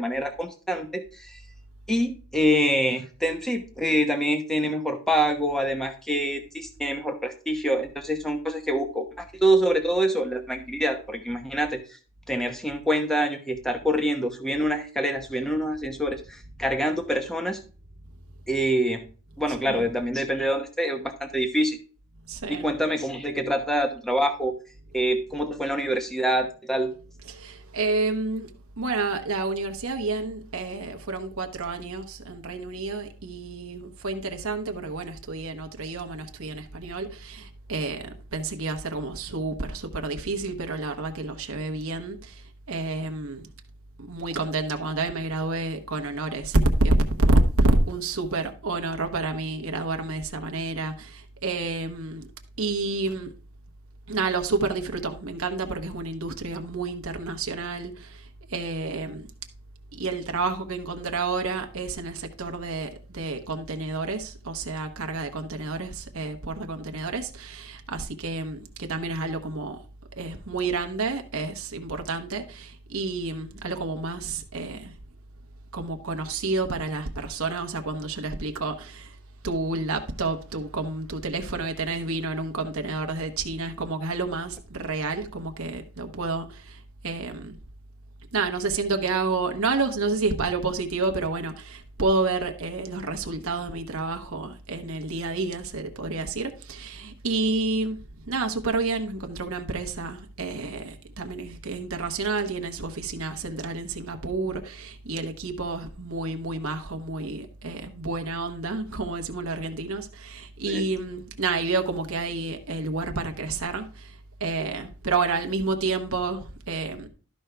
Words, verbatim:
manera constante. Y eh, ten, sí, eh, también tiene mejor pago, además que sí, tiene mejor prestigio. Entonces son cosas que busco. Más que todo, sobre todo eso, la tranquilidad. Porque imagínate, tener cincuenta años y estar corriendo, subiendo unas escaleras, subiendo unos ascensores, cargando personas, eh, bueno, claro, también depende de dónde esté, es bastante difícil. Sí, y cuéntame cómo, sí. de qué trata tu trabajo, eh, cómo te fue en la universidad, qué tal. Eh, bueno, la universidad bien, eh, fueron cuatro años en Reino Unido y fue interesante porque, bueno, estudié en otro idioma, no estudié en español. Eh, pensé que iba a ser como súper, súper difícil, pero la verdad que lo llevé bien. Eh, muy contenta. Cuando también me gradué con honores, un súper honor para mí graduarme de esa manera. Eh, y nada, lo súper disfruto. Me encanta porque es una industria muy internacional. Eh, y el trabajo que encontré ahora es en el sector de, de contenedores, o sea, carga de contenedores, eh, puerta de contenedores. Así que, que también es algo como es muy grande, es importante y algo como más eh, como conocido para las personas. O sea, cuando yo le explico tu laptop, tu, con tu teléfono que tenés vino en un contenedor desde China, es como que es algo más real, como que lo puedo... Eh, Nada, no sé, siento que hago, no, los, no sé si es para lo positivo, pero bueno, puedo ver eh, los resultados de mi trabajo en el día a día, se podría decir. Y nada, súper bien, encontré una empresa eh, también es, que es internacional, tiene su oficina central en Singapur y el equipo es muy, muy majo, muy eh, buena onda, como decimos los argentinos. Y sí. nada, y veo como que hay el lugar para crecer, eh, pero bueno, al mismo tiempo... Eh,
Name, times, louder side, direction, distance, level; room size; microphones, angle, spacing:
voice 1, 0.0-1.4 1.9-12.0 12.3-17.6 18.5-19.0 19.4-21.8 22.5-24.6 24.9-27.0 110.7-110.9, equal, ahead, 0.9 m, -26 dB
voice 2, 19.5-19.9 22.3-22.7 25.3-25.4 27.2-43.5 44.0-52.3 52.6-53.3 54.1-59.3 59.9-69.8 70.2-74.9 75.7-79.2 79.4-87.6 88.3-117.1, right 3 dB, 75° right, 1.1 m, -29 dB
12.5 x 5.3 x 3.4 m
head